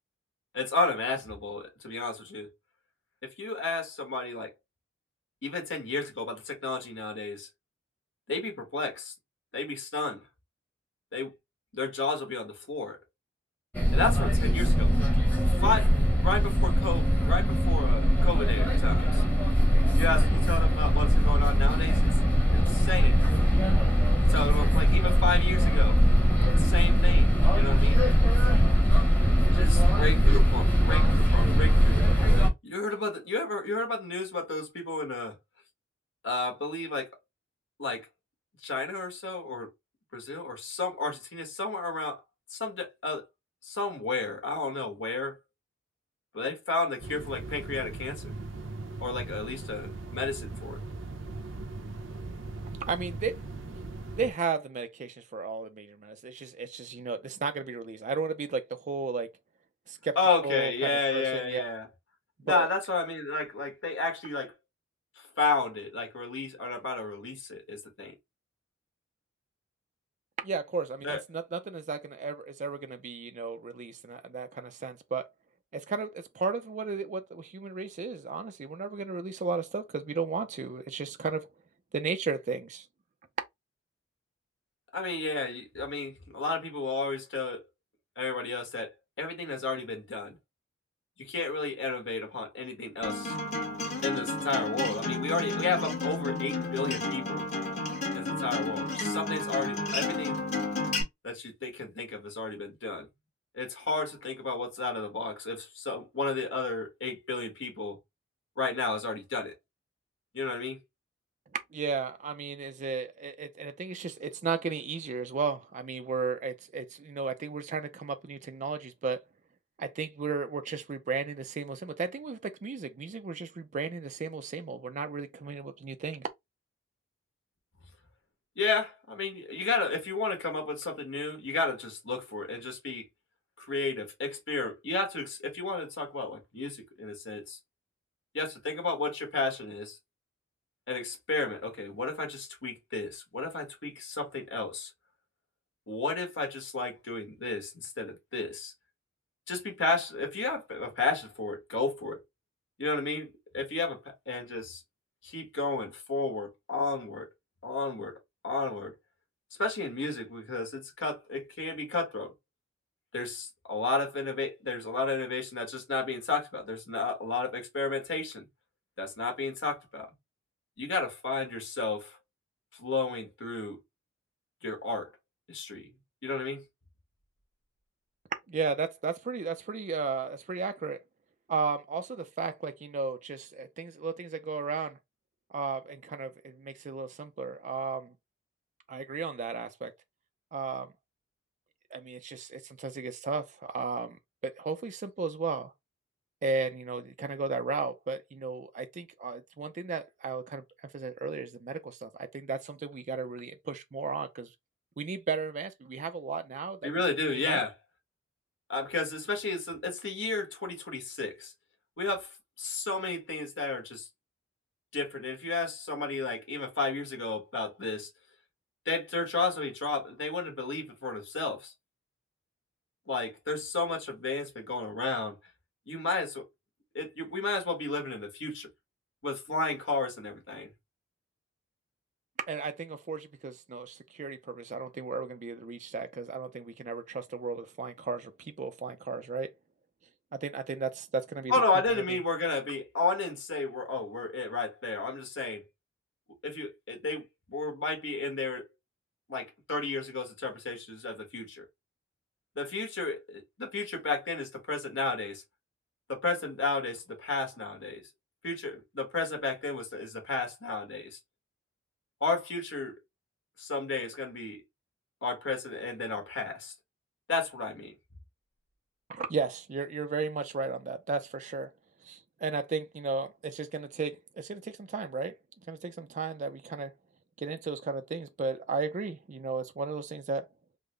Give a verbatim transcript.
It's unimaginable, to be honest with you. If you ask somebody, like, even ten years ago about the technology nowadays, they'd be perplexed. They'd be stunned. They their jaws will be on the floor, and that's from ten years ago. Five right before co right before, uh, COVID era times. You ask you tell them about what's going on nowadays, it's insane. Tell them, like, even five years ago, same thing, you know what I mean? Just breakthrough upon breakthrough upon breakthrough. You heard about the you ever you heard about the news about those people in, uh, uh, I believe, like like, China or so, or Brazil, or some Argentina, somewhere around some d uh, somewhere, I don't know where, but they found a cure for, like, pancreatic cancer, or, like, at least a medicine for it. I mean, they they have the medications for all the major medicines. It's just it's just, you know, it's not gonna be released. I don't wanna be, like, the whole, like, skeptical Okay, kind of yeah, yeah, person, yeah. yeah. Nah, But that's what I mean, like like, they actually, like, found it, like, release are about to release it is the thing. Yeah, of course. I mean, That it's not nothing is not gonna ever is ever gonna be, you know, released in that in that kind of sense. But it's kind of it's part of what it what the human race is. Honestly, we're never gonna release a lot of stuff because we don't want to. It's just kind of the nature of things. I mean, yeah, y I mean, a lot of people will always tell everybody else that everything has already been done. You can't really innovate upon anything else in this entire world. I mean, we already we have, um, over eight billion people in this entire world. Something's already everything that you think can think of has already been done. It's hard to think about what's out of the box if some one of the other eight billion people right now has already done it. You know what I mean? Yeah, I mean, is it, it, it and I think it's just it's not getting easier as well. I mean, we're it's it's you know I think we're trying to come up with new technologies, but I think we're we're just rebranding the same old same old. I think with like music, music we're just rebranding the same old same old. We're not really coming up with a new thing. Yeah, I mean, you gotta if you wanna come up with something new, you gotta just look for it and just be creative, exper you have to ex if you wanna talk about, like, music in a sense, you have to think about what your passion is and experiment. "Okay, what if I just tweak this? What if I tweak something else? What if I just like doing this instead of this?" Just be passionate. If you have a passion for it, go for it. You know what I mean? If you have a pa and just keep going forward, onward, onward, onward, especially in music because it's cut it can be cutthroat. There's a lot of innova there's a lot of innovation that's just not being talked about. There's not a lot of experimentation that's not being talked about. You gotta find yourself flowing through your art history. You know what I mean? Yeah, that's that's pretty that's pretty uh that's pretty accurate. Um, also the fact like you know just uh, things little things that go around, um, and kind of it makes it a little simpler. Um, I agree on that aspect. Um, I mean, it's just it's sometimes it gets tough, um, but hopefully simple as well. And you know, kind of go that route. But you know, I think uh, it's one thing that I'll kind of emphasize earlier is the medical stuff. I think that's something we got to really push more on because we need better advancement. We have a lot now We that we really do, we want. yeah. Uh, because especially it's it's the year twenty twenty-six. We have so many things that are just different. If you ask somebody, like, even five years ago about this, that their jaws would be dropped. They wouldn't believe it for themselves. Like, there's so much advancement going around. You might as well it you we might as well be living in the future with flying cars and everything. And I think unfortunately because no security purpose, I don't think we're ever gonna be able to reach that because I don't think we can ever trust a world with flying cars or people with flying cars, right? I think I think that's that's gonna be Oh, the no, I didn't mean ultimately. we're gonna be oh, I didn't say we're oh, we're it right there. I'm just saying, if you if they were might be in there, like, thirty years ago's interpretations of the future. The future eh, the future back then is the present nowadays. The present nowadays is the past nowadays. Future the present back then was the is the past nowadays. Our future someday is gonna be our present and then our past. That's what I mean. Yes, you're you're very much right on that. That's for sure. And I think, you know, it's just gonna take it's gonna take some time, right? It's gonna take some time that we kind of get into those kind of things. But I agree, you know, it's one of those things that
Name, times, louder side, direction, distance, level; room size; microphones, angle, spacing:
voice 1, 0.5-2.5 3.2-4.5 5.4-7.5 8.3-9.1 9.5-10.2 11.1-11.3 11.7-13.0 13.9-14.9 15.6-15.9 16.2-19.2 20.0-22.1 22.5-23.2 24.3-26.0 26.5-28.0 29.5-32.0 32.6-35.3 36.2-37.1 37.8-38.1 38.6-39.7 40.1-42.2 42.5-43.2 43.6-45.4 46.3-48.2 49.0-50.8 60.1-61.9 62.4-64.5 65.2-68.1 71.0-71.2 84.9-87.6 88.2-88.9 89.2-90.4 91.2-93.3 94.0-97.4 98.1-100.4 101.2-103.1 103.5-108.0 108.6-109.5 110.3-110.8 128.6-133.0 133.6-137.6 138.3-140.0 140.9-144.9 145.9-148.7 149.5-152.2 152.8-154.8 155.2-157.3 157.6-158.2 158.4-158.9 159.6-162.3 163.1-168.5 169.0-170.1 170.8-172.2 172.8-173.8 174.6-175.1 175.5-175.9 176.2-176.6 206.8-207.7 208.7-211.5 212.0-212.3 212.6-214.1 214.9-218.1 218.8-221.7 223.1-225.4 225.9-226.5 226.9-228.7 229.2-230.7 241.5-245.6 246.4-248.6 249.3-251.6 252.5-255.4 256.1-258.0 258.4-261.2 262.2-262.9 263.6-264.6 265.2-266.7 267.3-267.9, left 3 dB, 75° left, 1.4 m, -32 dB
sound 1, 13.7-32.5, equal, 10° left, 0.9 m, -21 dB
sound 2, 47.0-54.3, right 2 dB, 85° right, 0.7 m, -39 dB
voice 2, 52.8-53.4 54.2-59.3 59.9-60.2 60.4-61.6 62.5-62.7 70.4-75.3 75.7-81.5 81.9-82.9 111.7-119.2 119.8-126.3 178.5-181.0 181.5-185.0 185.5-188.1 188.9-189.9 190.5-190.9 191.9-194.2 194.4-195.7 196.4-200.6 200.9-204.5 205.0-206.9 207.4-207.6 232.5-239.5 240.3-241.5 269.1-271.7 272.0-275.3 275.7-276.9 277.4-280.5, right 4 dB, 40° right, 0.4 m, -34 dB
Acoustic guitar, 93.0-101.0, left 2 dB, 40° left, 1.2 m, -32 dB
3.7 x 2.0 x 3.1 m
head